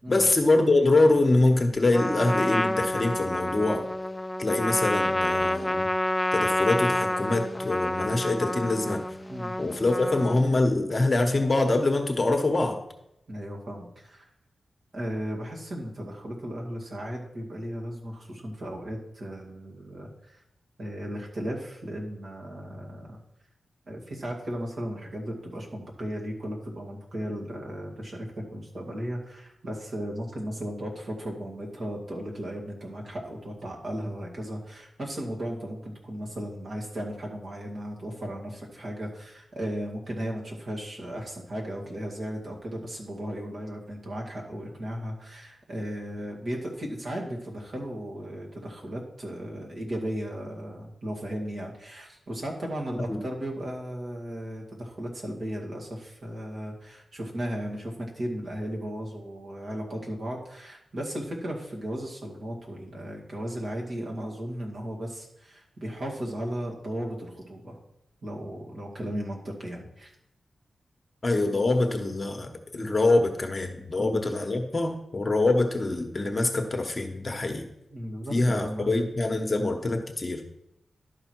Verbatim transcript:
بس برضو اضراره ان ممكن تلاقي الاهل ايه متدخلين في الموضوع. تلاقي مثلا آه، تدخلات وتحكمات ملهاش اي تلاتين لازمه. مم. وفي الاول وفي الاخر ما هم الاهل عارفين بعض قبل ما انتوا تعرفوا بعض. ايوه فاهمك. أه بحس ان تدخلات الاهل ساعات بيبقى ليها لازمه، خصوصا في اوقات أه أه الاختلاف، لان أه في ساعات كده مثلا الحاجات دي بتبقاش منطقيه ليك ولا بتبقى منطقيه ل- لشريكتك المستقبليه. بس آه، ممكن مثلا تقعد تفضفض مع مامتها تقول لك لا يا ابني انت معاك حق، وتقعد تعقلها وهكذا. نفس الموضوع انت ممكن تكون مثلا عايز تعمل حاجه معينه، توفر على نفسك في حاجه، آه، ممكن هي ما تشوفهاش احسن حاجه او تلاقيها زعلت او كده، بس باباها يقول لها يا ابني انت معاك حق ويقنعها. آه، بيت... في ساعات بيتدخلوا آه، تدخلات آه، ايجابيه، آه، لو فاهمني يعني. وساعات طبعا الأكتر بيبقى آه، تدخلات سلبية للأسف، آه، شفناها يعني، شفنا كتير من الأهالي بوظوا علاقات لبعض. بس الفكرة في جواز الصالونات والجواز العادي، أنا أظن إن هو بس بيحافظ على ضوابط الخطوبة، لو لو كلامي منطقي يعني. ايوه، ضوابط ال- الروابط، كمان ضوابط العلاقه والروابط ال- اللي ماسكه الطرفين، ده حقيقي. بالظبط فيها يعني. فوائد فعلا زي ما قلت لك كتير.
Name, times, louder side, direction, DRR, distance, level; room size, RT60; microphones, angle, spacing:
voice 1, 0.1-3.9 4.4-5.9 6.3-9.1 9.6-12.8 53.1-53.2 71.2-77.7 78.3-80.4, left 2 dB, 35° left, 4 dB, 1.1 m, -24 dB
Trumpet, 1.9-10.6, left 1 dB, 15° left, 0.4 m, -28 dB
voice 2, 13.3-14.3 14.9-20.4 20.8-23.2 23.9-67.8 68.2-70.2 74.0-74.2 77.9-78.9, equal, 60° right, -2 dB, 2.3 m, -35 dB
11.5 x 4.9 x 4.6 m, 0.82 s
cardioid pair, 75°, 0 cm